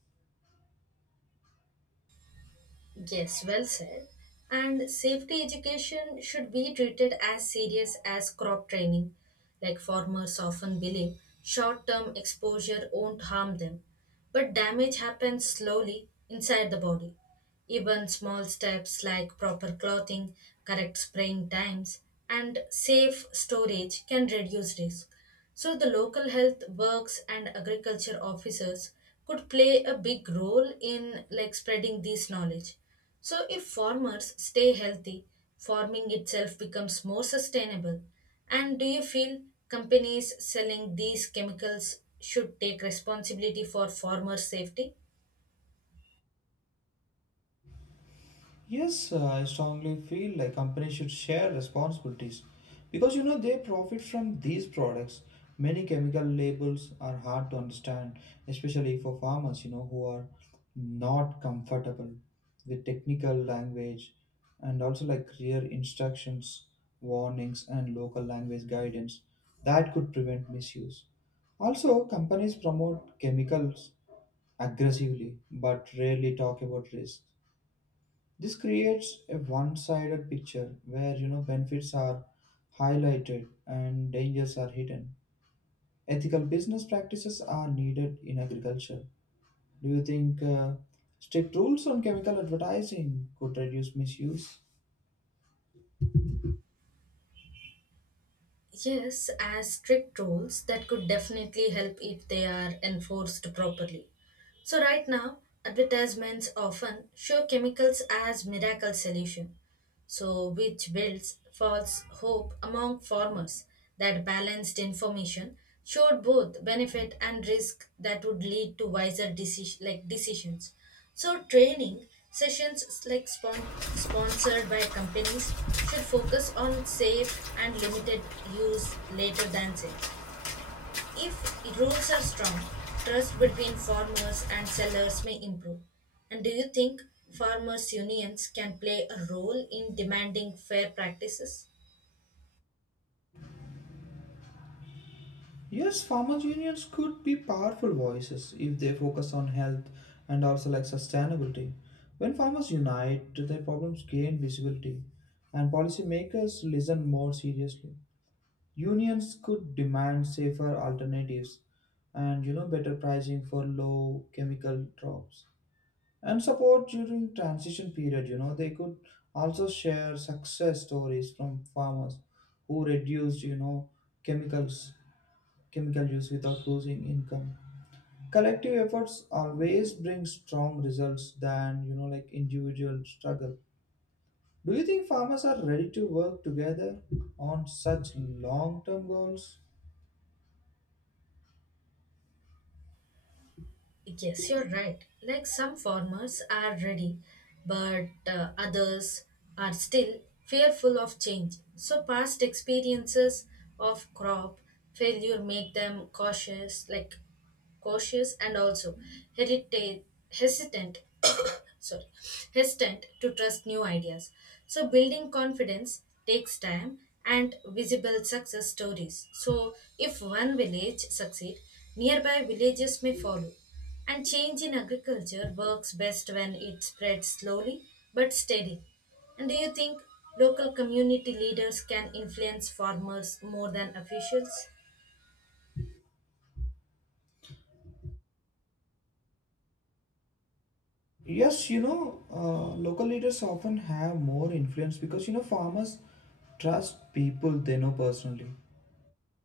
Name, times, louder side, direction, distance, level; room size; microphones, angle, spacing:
voice 1, 3.0-4.0 4.5-9.1 9.6-11.2 11.4-13.8 14.3-16.0 16.3-17.1 17.7-22.0 22.3-25.0 25.6-28.9 29.3-32.7 33.2-35.2 35.6-38.1 38.5-42.0 42.2-44.9 97.4-97.7 98.7-104.0 104.7-105.4 105.6-109.5 110.1-111.3 111.6-113.6 114.0-115.5 115.9-117.7 118.0-122.0 122.3-123.7 124.0-125.5 125.8-130.1 131.2-132.7 133.0-135.8 136.3-141.6 194.1-199.2 199.6-200.2 200.5-203.4 203.8-204.5 205.0-207.0 207.8-210.0 210.3-216.0 216.3-217.0 217.2-219.7 220.0-223.5 224.1-228.8 229.4-230.0 230.4-234.7, right 2 dB, 40° right, 0.7 m, -30 dB
voice 2, 48.2-60.3 60.8-62.2 62.7-64.1 64.6-66.6 67.0-69.2 69.6-71.0 71.6-74.2 74.6-77.2 78.4-82.2 82.7-85.1 86.1-89.1 89.8-90.8 91.3-94.6 96.0-96.5 143.3-151.8 152.2-155.1 155.5-158.0 158.8-161.6 162.1-165.4 166.2-172.2 172.7-173.9 174.2-174.9 175.7-177.8 178.2-183.5 184.6-189.5 194.4-194.5 223.1-223.4 225.4-225.5 229.3-229.6 234.1-234.6 235.8-235.9 236.6-236.7 237.4-237.5 238.0-238.1 241.2-246.2 246.5-248.6, left 2 dB, 35° left, 1.0 m, -31 dB
sound 1, 123.5-135.2, left 1 dB, 65° left, 1.1 m, -36 dB
2.4 x 2.2 x 2.3 m
head